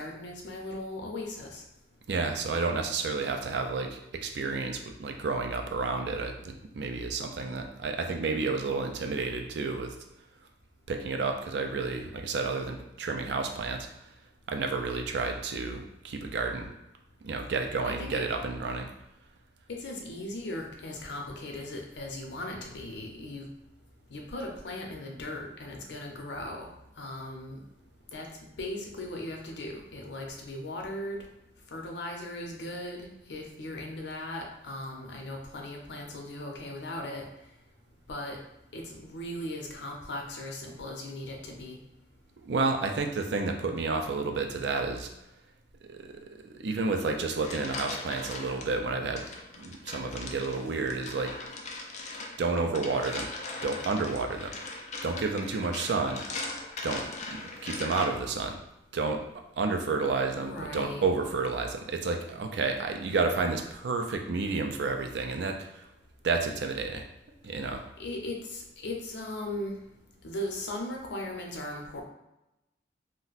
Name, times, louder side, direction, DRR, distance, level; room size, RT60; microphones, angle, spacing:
voice 1, 0.0-1.6 17.8-18.2 19.7-23.5 24.1-26.7 27.0-27.6 28.1-28.3 28.6-31.2 31.7-37.2 38.1-38.4 38.7-41.8 60.3-61.0 68.0-69.8 70.2-72.0, left 1 dB, 80° left, 1 dB, 0.6 m, -38 dB
voice 2, 2.1-9.9 10.9-13.9 14.5-16.7 17.2-18.9 42.4-45.1 45.9-49.2 49.6-51.3 52.4-53.3 53.6-54.5 55.0-56.2 56.8-57.0 57.3-58.6 58.9-59.2 59.6-65.9 66.2-67.1 67.4-67.8, right 4 dB, 75° right, 4 dB, 0.4 m, -30 dB
sound 1, 47.1-48.7 49.2-58.3, left 3 dB, 40° left, 0.4 m, -40 dB
2.6 x 2.2 x 3.9 m, 0.90 s
head